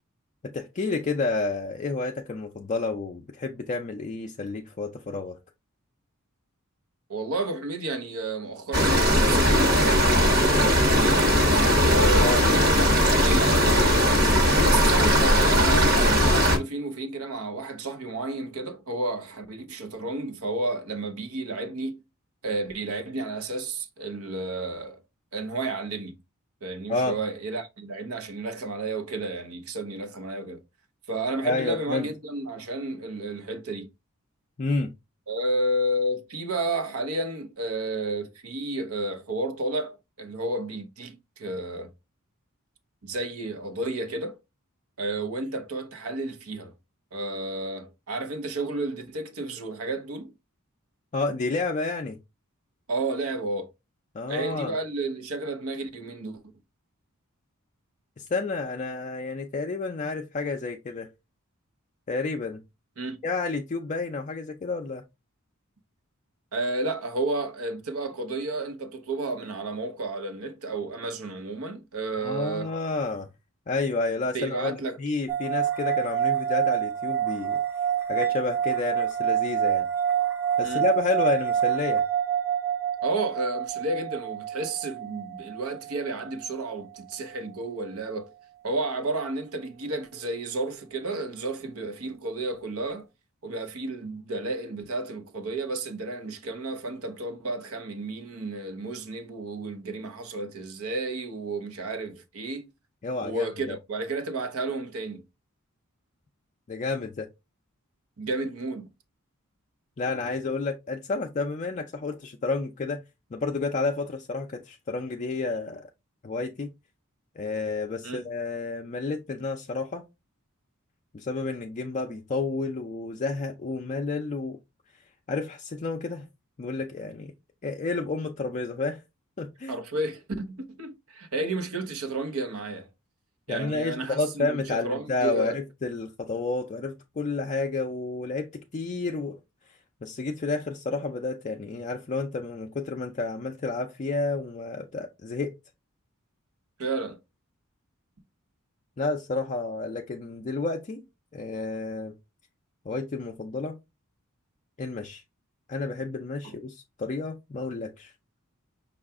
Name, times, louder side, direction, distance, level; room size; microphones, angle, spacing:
voice 1, 0.4-5.4 12.2-12.4 26.9-27.1 31.4-32.1 34.6-34.9 51.1-52.2 54.1-54.7 58.2-61.1 62.1-62.6 63.2-65.0 72.2-73.3 73.7-77.6 78.1-79.9 80.6-82.0 103.0-103.5 106.7-107.3 110.0-113.0 113.3-115.9 116.2-116.7 117.4-120.0 121.1-124.6 125.3-126.3 126.6-127.3 127.6-129.0 129.4-129.8 133.5-139.4 140.0-145.5 149.0-151.0 151.3-152.1 152.9-153.8 154.8-155.2 155.7-158.1, left 3 dB, 35° left, 0.4 m, -30 dB
voice 2, 7.1-11.3 11.8-14.1 14.6-22.0 22.4-25.0 25.3-26.1 26.6-30.6 31.1-33.9 35.3-41.9 43.0-44.4 45.0-46.7 47.1-50.3 52.9-53.7 54.3-56.4 63.0-63.2 66.5-72.7 74.3-75.0 80.6-80.8 83.0-88.3 88.6-93.1 93.4-102.7 103.2-105.2 108.2-108.9 118.0-118.2 129.7-132.9 133.5-135.6 146.8-147.2 156.4-156.5, right 2 dB, 85° right, 0.8 m, -31 dB
sound 1, 8.7-16.6, equal, 45° right, 1.1 m, -19 dB
sound 2, 75.3-86.6, right 9 dB, 10° right, 0.6 m, -27 dB
5.5 x 2.4 x 3.5 m
head